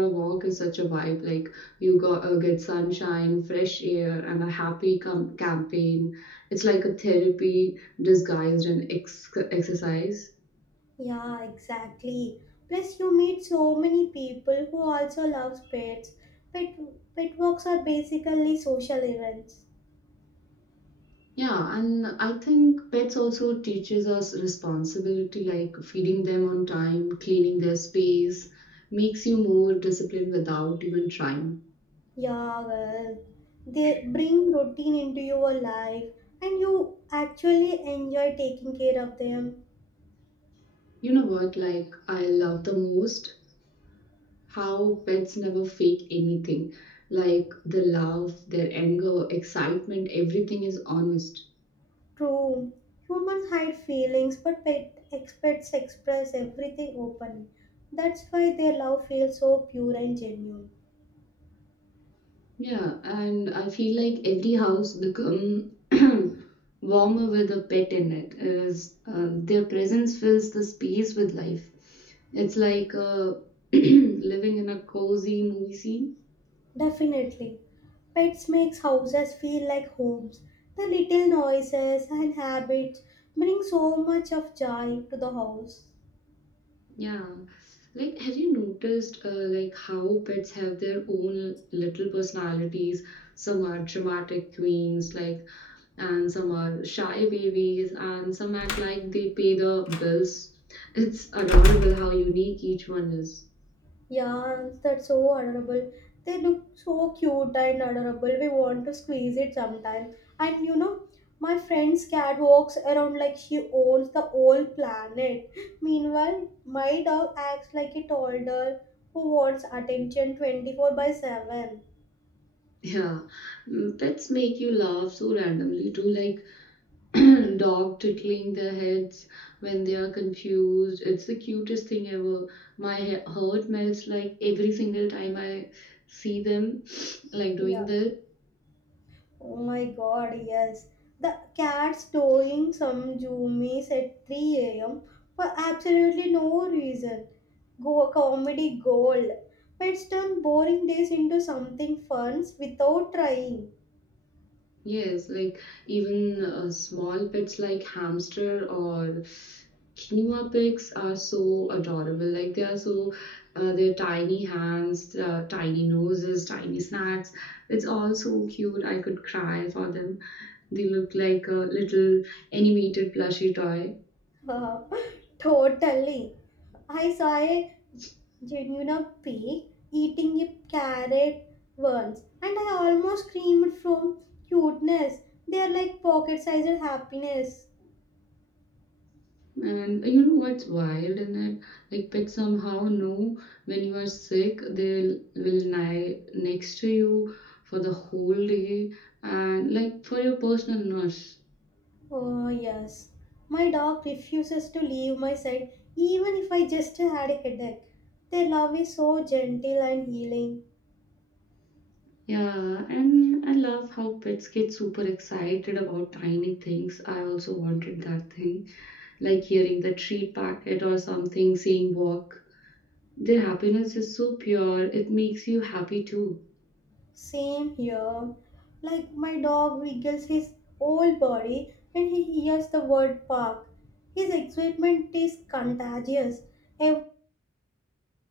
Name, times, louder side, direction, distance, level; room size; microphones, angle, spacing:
voice 1, 0.0-10.3 21.4-31.6 33.8-33.9 41.0-43.3 44.5-51.3 62.6-66.4 66.8-71.6 72.3-73.3 73.7-76.2 87.0-87.4 87.9-103.4 122.8-126.7 127.1-138.1 154.8-159.6 160.0-173.9 189.6-201.3 212.3-222.4 223.2-226.4, right 1 dB, 50° left, 1.0 m, -26 dB
voice 2, 11.0-12.3 12.7-16.1 16.5-19.4 32.2-33.2 33.7-36.1 36.4-39.5 52.2-52.7 53.1-54.9 55.1-57.4 57.9-60.7 76.7-77.6 78.2-80.3 80.8-82.9 83.4-85.8 104.1-105.9 106.3-106.6 106.9-110.1 110.4-111.0 111.4-118.8 119.1-121.8 137.6-137.9 139.4-140.8 141.2-145.0 145.4-147.2 147.8-149.4 149.8-153.7 174.4-176.3 176.9-177.7 178.4-179.6 179.9-181.4 181.8-182.2 182.4-184.2 184.5-185.2 185.5-187.5 202.1-203.0 203.5-205.7 206.0-207.8 208.3-210.6 227.2-228.3 228.8-230.5 230.8-231.6 231.9-233.6 234.2-236.4 236.8-237.0, left 1 dB, 15° left, 0.5 m, -26 dB
Slam, 98.6-98.9 99.9-100.1 101.4-102.7, equal, 85° left, 0.5 m, -21 dB
5.5 x 2.3 x 2.4 m
head